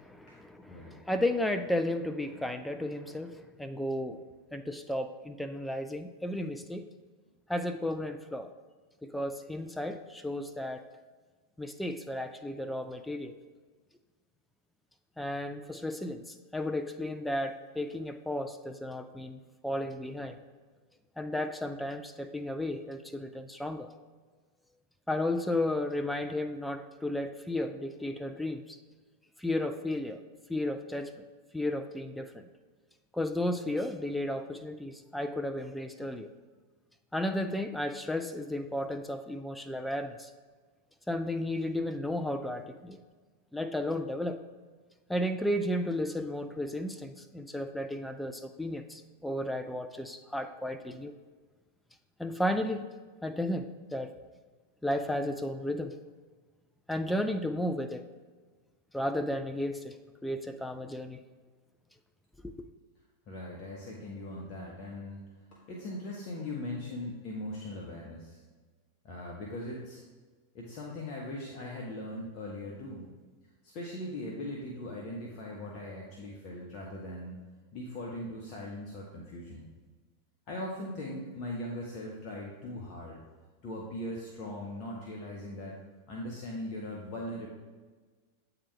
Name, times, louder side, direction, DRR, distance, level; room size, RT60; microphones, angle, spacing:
voice 1, 0.0-4.2 4.5-6.9 7.5-8.5 9.0-10.8 11.6-13.4 15.2-20.4 21.2-23.9 25.1-28.8 29.4-30.2 30.5-31.1 31.5-32.5 33.1-36.3 37.1-40.3 41.1-43.0 43.5-44.4 45.1-51.1 52.2-52.9 53.2-54.1 54.8-55.9 56.9-58.0 58.9-60.0 60.2-61.2 62.4-62.5, left 1 dB, 5° left, 7 dB, 0.3 m, -33 dB
voice 2, 0.7-1.0 63.3-65.2 65.5-68.4 69.0-70.0 70.5-73.1 73.6-77.4 77.7-79.6 80.5-83.2 83.6-85.8 86.1-87.5, left 1 dB, 40° left, -3 dB, 0.9 m, -40 dB
8.6 x 2.9 x 4.6 m, 1.4 s
figure-of-eight pair, 90°, 0 cm